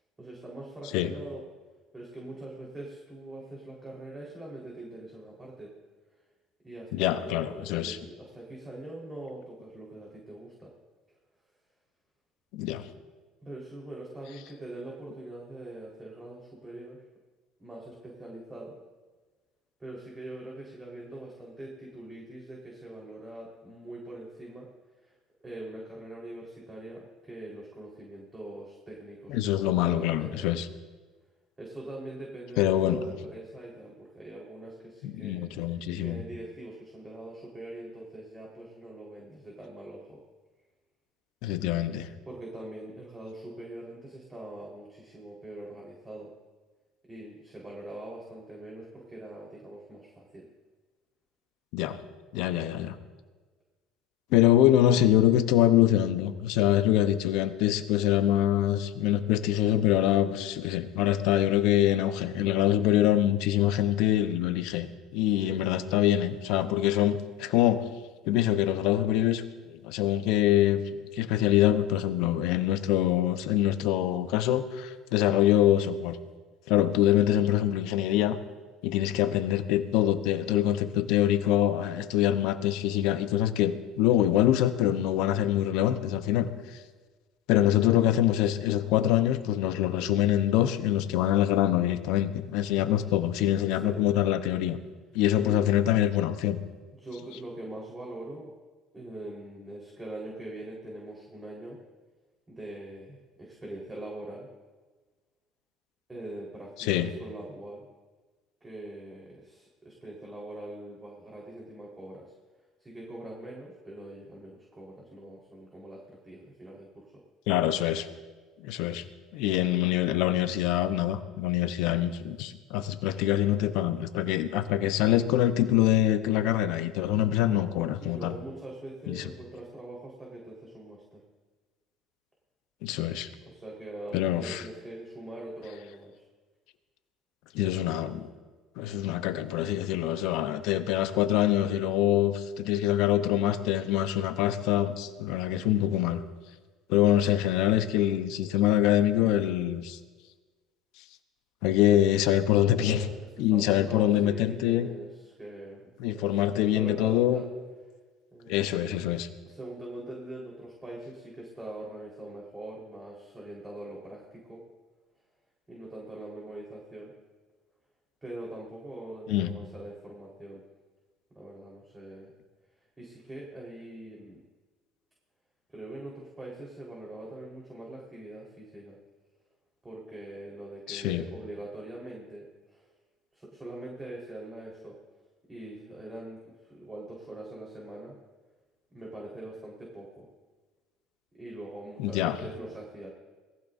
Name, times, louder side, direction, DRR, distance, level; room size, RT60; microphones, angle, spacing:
voice 1, 0.2-1.4 1.9-5.7 6.6-10.7 13.4-17.0 17.6-18.8 19.8-24.7 25.0-25.1 25.4-30.4 31.6-40.2 42.2-46.3 47.0-50.5 65.2-65.6 93.7-94.0 95.4-95.8 96.9-98.5 98.9-101.8 102.5-104.5 106.1-107.9 108.6-112.3 112.8-117.2 128.0-131.2 133.4-136.3 152.7-156.4 156.7-157.5 158.3-158.9 159.4-164.6 165.7-167.1 168.2-170.6 171.3-172.3 173.0-174.4 175.7-179.0 179.8-182.9 183.3-185.0 185.5-188.1 188.9-190.3 191.3-193.1, right 1 dB, 20° right, -3 dB, 4.6 m, -43 dB
voice 2, 6.9-8.0 12.5-12.9 29.3-30.7 32.6-33.0 35.0-36.2 41.4-42.1 51.7-52.0 52.3-52.9 54.3-64.9 65.1-67.8 68.2-69.4 69.7-70.8 71.1-76.2 76.7-78.4 78.8-86.5 87.5-94.8 95.1-96.6 106.8-107.1 117.5-118.1 118.6-119.0 119.3-128.3 129.1-129.3 132.8-133.3 134.1-134.6 137.5-138.3 138.8-146.2 146.9-150.0 151.6-153.0 153.4-154.9 156.0-157.4 158.5-159.3 169.3-169.5 180.9-181.2 192.0-192.4, left 12 dB, 75° left, 10 dB, 1.0 m, -25 dB
22.0 x 15.5 x 2.8 m, 1.3 s
hypercardioid pair, 75°, 0 cm